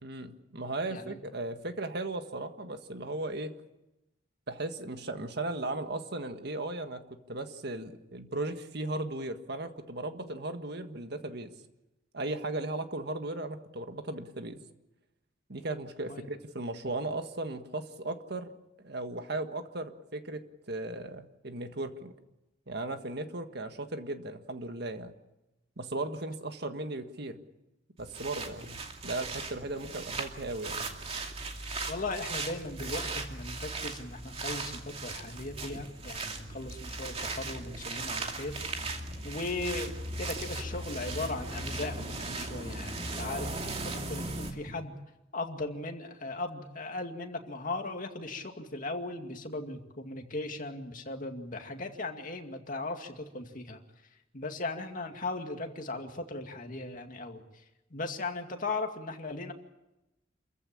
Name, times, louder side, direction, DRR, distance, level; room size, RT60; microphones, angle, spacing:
voice 1, 0.0-3.5 4.5-11.5 12.1-14.6 15.5-18.5 18.8-22.1 22.7-25.2 25.8-27.4 28.0-30.9, right 2 dB, 60° right, 7 dB, 1.7 m, -36 dB
Content warning, 28.0-44.5, right 3 dB, 35° right, 2.6 m, -38 dB
voice 2, 31.9-38.5 39.2-39.9 40.2-45.0 45.3-53.8 54.3-57.4 57.9-59.5, left 2 dB, 45° left, 5 dB, 2.3 m, -37 dB
28.0 x 15.0 x 8.7 m, 0.98 s
head